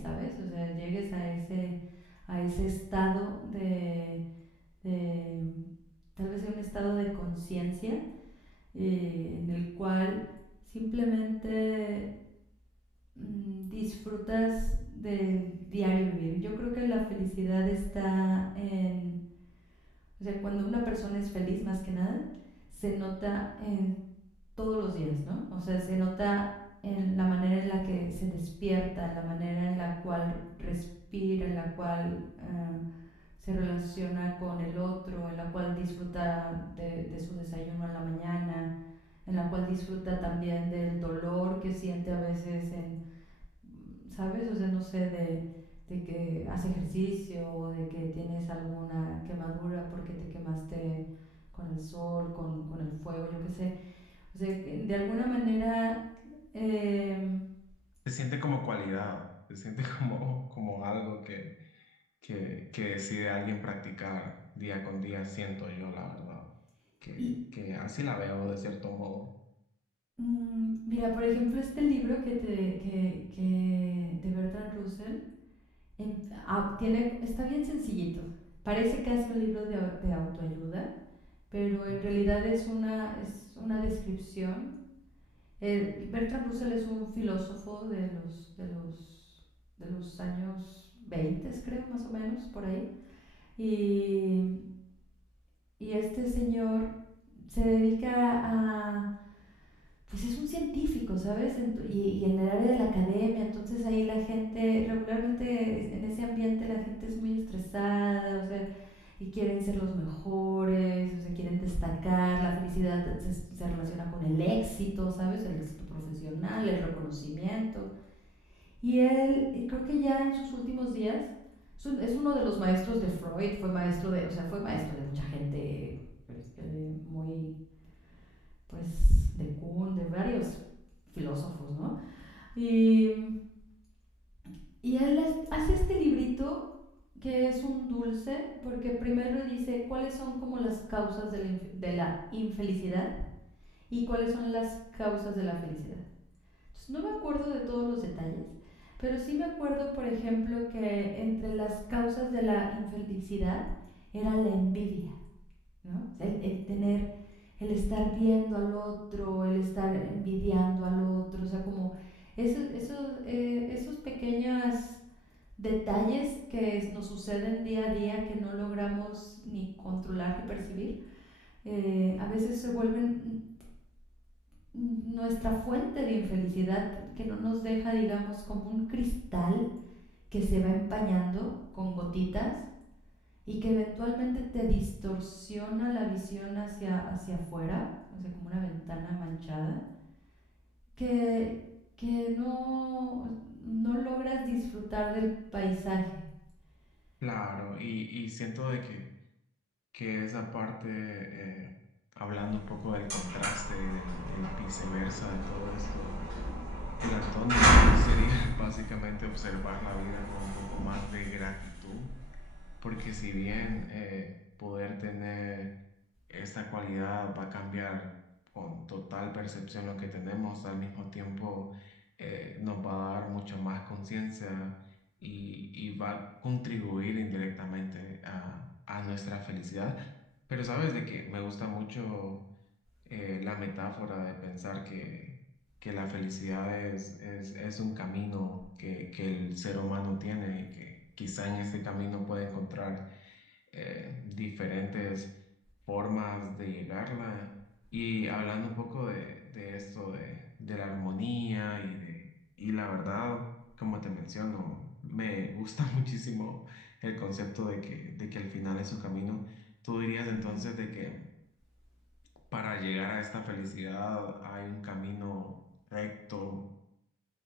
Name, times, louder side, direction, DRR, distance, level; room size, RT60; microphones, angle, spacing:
voice 1, 0.0-1.7 2.3-4.2 4.8-5.7 6.2-8.0 8.7-10.2 10.7-12.0 13.2-19.2 20.2-22.2 22.8-24.0 24.6-26.4 26.8-30.8 31.1-32.8 33.5-38.7 39.3-42.9 43.7-43.9 44.1-45.4 45.9-51.0 51.5-53.7 54.3-55.9 56.2-57.4 67.2-67.3 70.2-75.2 76.0-78.3 78.6-80.9 81.5-83.3 83.6-84.7 85.6-88.3 88.6-88.9 89.8-92.8 93.6-94.6 95.8-96.8 97.5-99.0 100.1-115.6 115.9-117.9 118.8-121.2 121.8-125.9 126.3-127.5 128.7-130.6 131.1-133.3 134.8-136.6 137.2-143.1 143.9-146.0 146.7-148.4 148.8-153.6 154.1-155.2 155.8-157.0 157.6-164.9 165.6-170.9 171.3-173.4 174.7-179.6 180.3-182.5 183.5-187.9 188.1-189.8 191.0-191.5 192.0-196.2 260.3-260.7, right 1 dB, 5° right, -7 dB, 0.6 m, -32 dB
voice 2, 58.1-61.9 62.2-66.5 67.0-67.2 67.5-69.3 197.2-199.0 199.9-201.7 202.2-206.2 207.0-212.1 212.8-215.7 216.3-218.1 218.5-224.7 225.2-230.1 230.5-232.4 233.1-235.3 235.8-245.3 245.9-247.5 247.9-252.3 252.6-253.4 253.8-261.3 262.5-265.5 265.9-266.6, left 4 dB, 80° left, 5 dB, 0.3 m, -37 dB
sound 1, 202.5-202.6 202.9-213.8, equal, 30° right, 1.2 m, -30 dB
2.8 x 2.1 x 2.3 m, 0.79 s
head